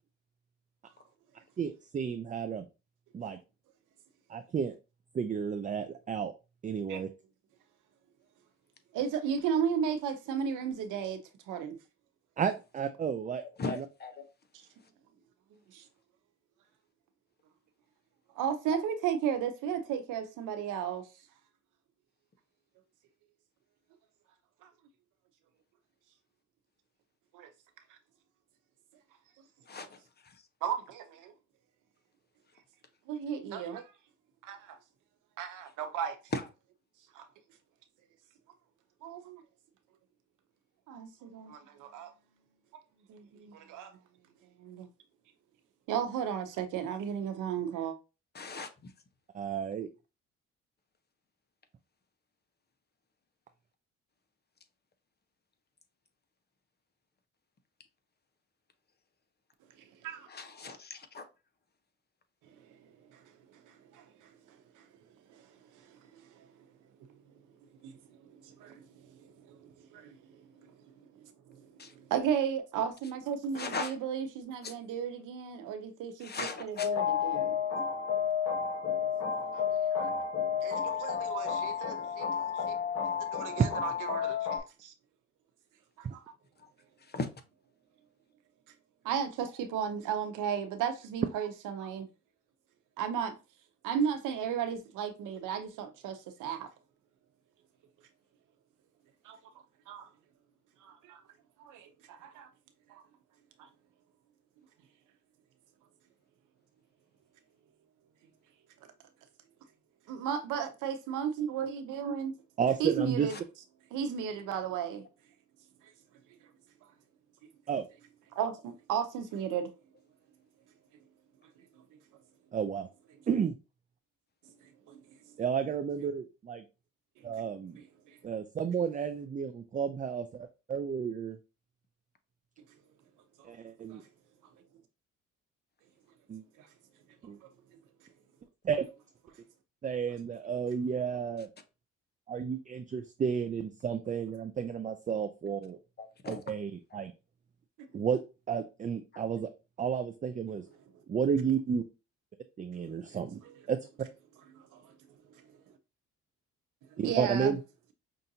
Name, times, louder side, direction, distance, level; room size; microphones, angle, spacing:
voice 1, 1.6-2.6 3.1-3.4 4.3-4.7 5.1-6.3 6.6-7.1 12.4-13.9 49.3-49.9 83.6-83.8 86.0-86.1 112.6-113.3 117.7-117.9 122.5-122.9 123.3-123.5 125.4-126.6 127.2-127.8 128.2-131.4 133.4-134.0 136.3-136.4 137.2-137.4 138.6-138.8 139.8-141.5 142.3-145.8 146.3-147.1 147.9-148.2 148.5-149.5 149.8-150.6 151.1-151.8 152.6-153.4 153.7-153.8 157.0-157.6, right 7 dB, 25° right, 0.3 m, -32 dB
voice 2, 8.9-11.2 11.5-11.8 15.7-15.9 18.3-21.1 24.6-24.7 27.3-27.5 27.9-28.0 30.6-31.3 33.1-33.8 34.4-34.8 35.4-36.2 37.1-37.3 39.0-39.4 40.9-42.1 43.1-43.9 44.6-44.9 45.9-48.0 60.0-60.3 62.4-62.9 63.1-63.2 63.5-64.8 65.3-65.5 65.7-66.5 67.8-67.9 68.3-70.4 70.9-71.0 71.5-77.5 79.5-80.1 80.6-82.8 83.1-84.9 86.0-86.2 89.0-92.1 93.0-93.4 93.8-96.7 99.2-99.4 99.9-100.1 100.8-101.2 101.6-102.5 102.9-103.0 103.6-103.7 110.1-112.3 112.8-113.4 113.9-115.1 115.8-115.9 118.3-119.7 124.6-125.2 127.2-127.3 128.1-128.2 133.9-134.0 136.6-136.7 137.4-137.5 152.7-153.2 153.4-153.5 154.5-154.9 155.4-155.5 156.9-157.6, right 8 dB, 90° right, 0.8 m, -35 dB
voice 3, 13.4-14.3 29.7-30.0 36.3-36.4 48.3-48.7 60.3-61.2 71.8-71.9 73.5-73.9 74.6-74.7 76.2-76.9 87.1-87.3 113.3-113.4 146.0-146.4, left 3 dB, 35° left, 0.8 m, -37 dB
sound 1, 76.8-84.6, left 7 dB, 55° left, 1.7 m, -31 dB
5.5 x 2.6 x 2.7 m
cardioid pair, 90°, 30 cm